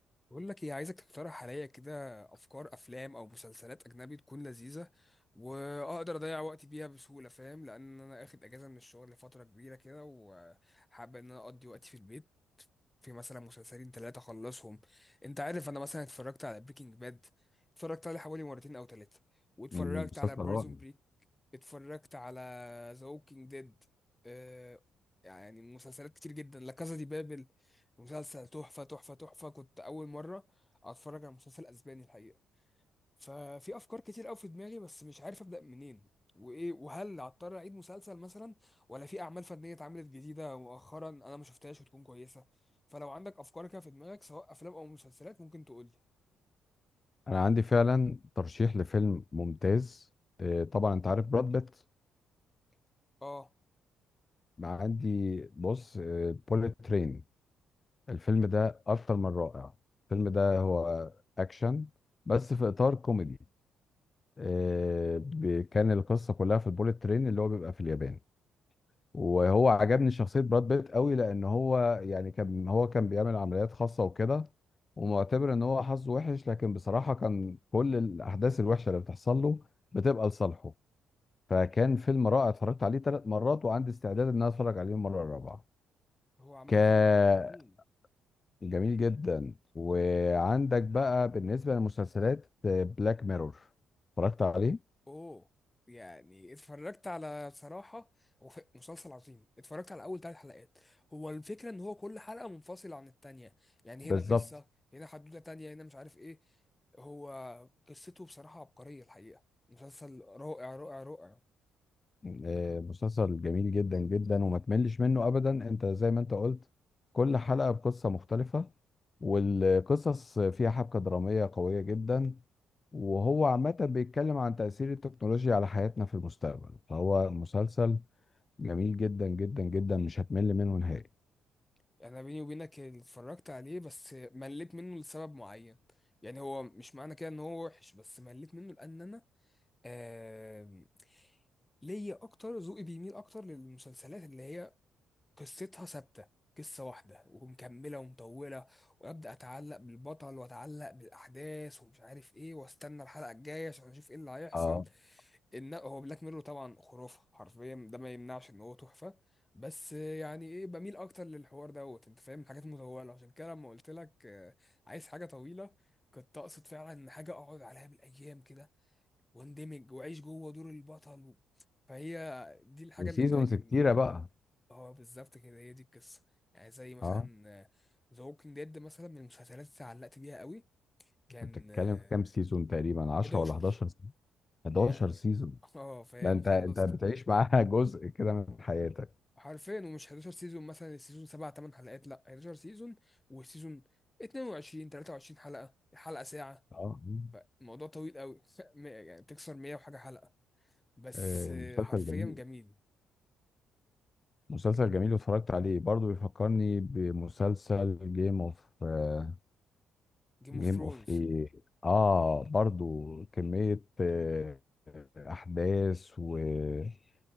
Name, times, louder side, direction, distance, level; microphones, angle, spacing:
voice 1, 0.3-12.3 13.0-17.2 17.8-19.1 19.6-20.9 21.5-23.7 24.2-24.8 25.2-30.5 30.8-32.3 33.2-36.0 36.3-42.4 42.9-45.9 53.2-53.5 86.4-87.0 87.5-87.7 95.1-95.5 95.9-98.1 98.4-104.6 104.9-106.4 106.9-109.4 109.7-111.4 132.0-135.8 136.2-139.2 139.8-141.4 141.8-144.7 145.4-146.3 146.6-154.8 155.2-159.2 159.5-165.7 166.1-168.7 169.3-171.4 171.9-173.7 174.7-176.2 176.5-177.7 178.1-180.6 181.3-182.1 183.2-183.6 184.7-185.2 185.7-186.8 189.4-193.8 194.2-196.6 197.3-200.3 201.0-202.7 210.4-211.2, left 2 dB, 15° left, 2.2 m, -45 dB
voice 2, 19.7-20.1 20.4-20.7 47.3-50.0 50.4-51.7 54.6-57.2 58.1-59.7 60.1-61.9 62.3-63.4 64.4-68.2 69.1-74.5 75.0-79.6 79.9-80.7 81.5-85.6 86.7-87.6 88.6-93.6 94.2-94.8 104.1-104.4 112.2-116.6 117.1-118.7 119.2-122.4 122.9-128.0 128.6-131.0 154.5-154.8 173.0-174.3 177.0-177.3 181.4-183.7 184.0-184.1 184.6-185.6 186.2-189.1 196.8-197.3 201.2-202.3 204.5-208.5 208.8-209.3 210.5-211.5 211.8-214.6 214.9-216.9, left 4 dB, 30° left, 0.7 m, -30 dB
cardioid pair, 90°, 0 cm